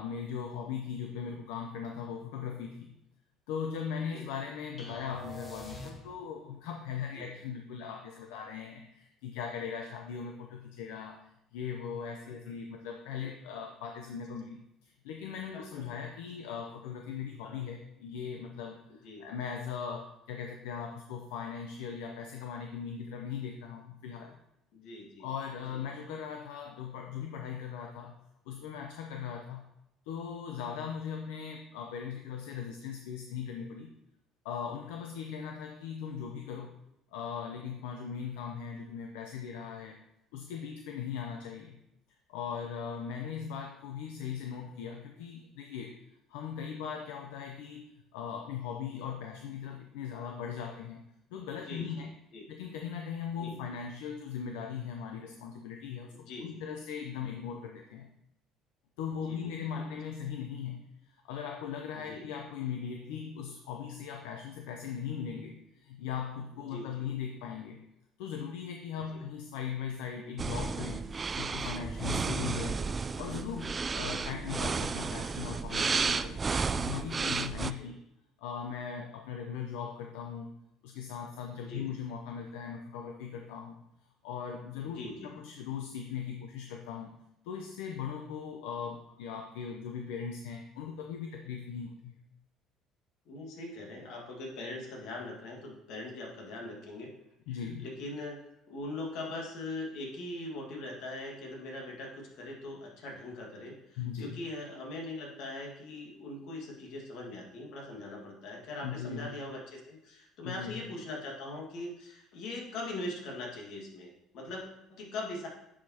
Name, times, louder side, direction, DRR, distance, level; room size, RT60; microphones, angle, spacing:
voice 1, 0.0-3.0 3.5-24.4 25.2-28.1 28.5-29.6 30.1-33.9 34.4-36.7 37.1-40.0 40.3-41.8 42.3-46.0 46.3-51.0 51.3-52.1 52.5-58.1 59.0-67.8 68.2-72.9 73.2-76.4 76.7-78.0 78.4-80.5 80.8-83.8 84.2-87.2 87.4-92.2 97.5-97.9 104.0-104.4 108.8-109.3 110.4-110.8, left 7 dB, 90° left, 3 dB, 0.6 m, -39 dB
sound 1, 4.8-6.5, equal, 35° left, 1.5 m, -45 dB
voice 2, 24.7-25.2 25.7-25.8 51.6-52.0 52.3-52.4 53.4-53.6 56.1-56.6 59.3-59.9 61.9-62.2 66.7-67.0 68.9-69.2 72.3-72.5 77.8-77.9 81.6-81.8 84.8-85.3 93.2-97.1 97.5-98.4 98.7-115.5, left 2 dB, 75° left, 0 dB, 1.8 m, -41 dB
Men breathing and slurp, 70.4-77.7, right 4 dB, 30° right, 0.3 m, -32 dB
10.0 x 5.0 x 2.9 m, 0.82 s
supercardioid pair, 95°, 0 cm